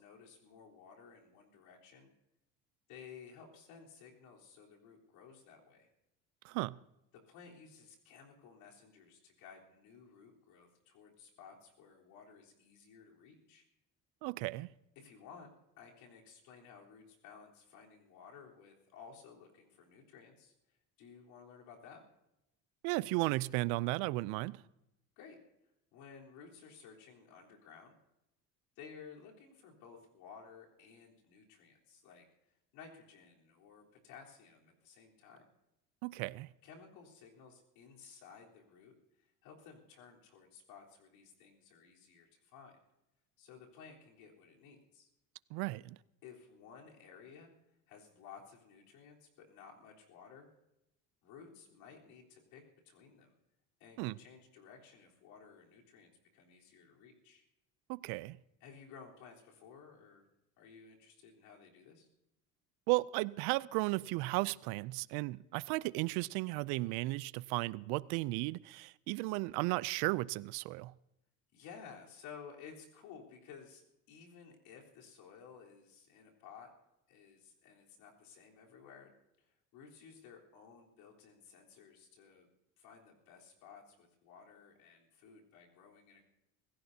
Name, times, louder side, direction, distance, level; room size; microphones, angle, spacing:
voice 1, 0.0-2.1 2.9-5.9 7.3-13.7 15.0-15.5 15.8-20.5 21.0-22.0 25.2-25.4 25.9-28.0 28.8-32.2 32.7-35.5 36.6-38.9 39.2-42.8 43.4-45.1 46.2-47.5 47.9-50.5 51.2-53.3 53.8-57.4 58.6-60.2 60.6-62.1 71.5-76.7 77.1-79.1 79.4-82.5 82.8-86.2, left 6 dB, 85° left, 3.8 m, -56 dB
voice 2, 6.4-6.8 14.2-14.7 22.8-24.6 36.0-36.5 45.5-46.0 54.0-54.2 57.9-58.4 62.9-70.9, right 21 dB, 85° right, 0.5 m, -35 dB
25.5 x 15.5 x 2.8 m
supercardioid pair, 95°, 35 cm